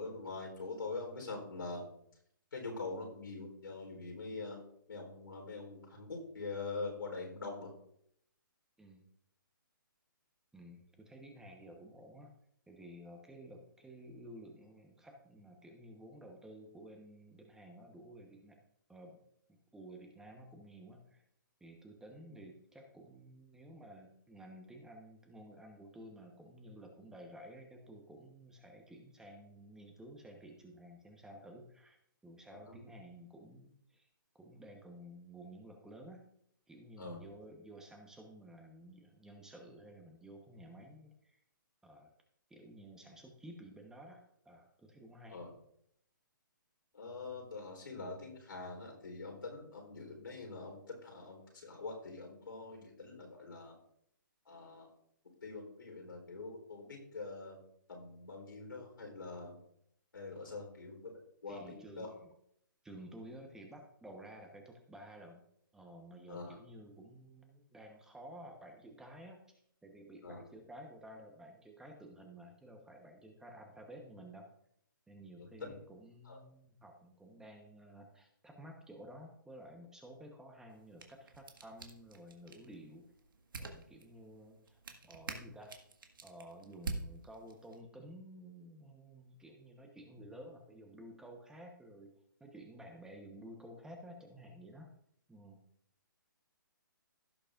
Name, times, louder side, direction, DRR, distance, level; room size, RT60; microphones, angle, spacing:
voice 1, 0.0-1.9 2.5-4.6 4.9-7.7 32.5-32.7 37.0-37.2 45.3-45.5 46.9-53.7 54.5-54.9 55.4-57.6 57.9-59.6 60.1-61.1 61.4-62.1 66.3-66.5 70.2-70.4 75.4-75.8 76.2-76.4, left 3 dB, 80° left, 0 dB, 3.7 m, -44 dB
voice 2, 10.5-12.3 12.7-18.6 18.9-21.2 21.6-32.0 32.2-34.1 34.3-36.3 36.7-41.4 41.8-42.1 42.5-45.4 60.4-60.6 61.5-62.3 62.8-65.4 65.7-69.5 69.8-74.5 75.1-83.0 83.6-85.8 86.2-92.1 92.4-95.0 95.3-95.6, right 1 dB, 5° right, 3 dB, 1.0 m, -53 dB
sound 1, 80.7-87.8, right 3 dB, 75° right, 1.6 m, -48 dB
16.5 x 6.6 x 2.5 m, 0.71 s
hypercardioid pair, 145°, 11 cm